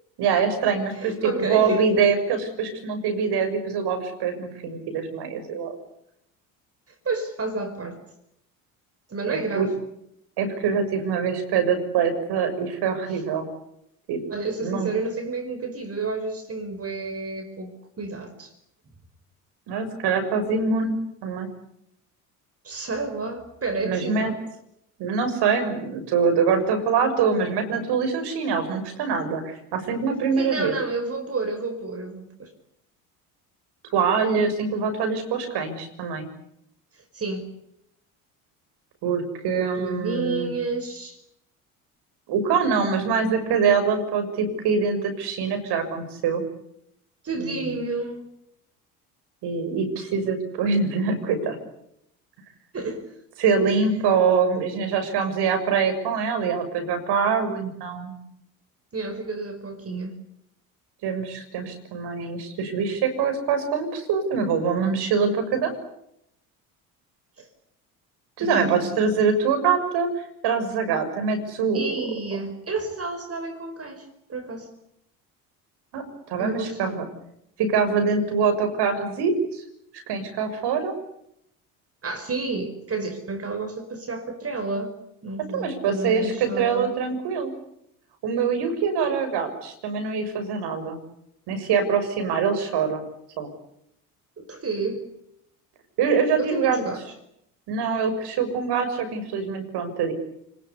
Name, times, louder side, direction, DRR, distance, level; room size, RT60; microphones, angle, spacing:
voice 1, 0.2-5.8 9.3-9.7 10.4-13.5 14.1-14.2 14.6-14.9 19.7-20.9 21.2-21.5 23.8-24.3 25.0-30.7 33.9-36.3 39.0-40.5 42.3-46.4 47.4-47.6 49.4-51.6 53.4-58.2 61.0-65.9 68.4-70.1 70.4-71.9 75.9-77.0 77.6-79.6 80.1-80.9 85.5-87.5 88.2-91.0 91.5-93.0 93.4-93.5 96.0-96.8 97.7-100.1, right 5 dB, 60° right, 8 dB, 6.7 m, -24 dB
voice 2, 1.0-1.8 7.0-8.0 9.1-9.7 13.1-13.2 14.3-17.7 18.0-18.5 22.6-24.4 30.4-32.5 37.1-37.5 39.8-41.2 47.2-48.3 52.7-53.0 58.9-60.2 67.4-67.5 68.4-68.9 71.7-74.7 76.4-77.1 82.0-84.9 85.2-86.9 89.0-89.2 94.4-95.1 96.4-97.1, right 3 dB, 30° right, 7 dB, 5.2 m, -30 dB
29.0 x 20.5 x 8.5 m, 0.78 s
hypercardioid pair, 70°, 44 cm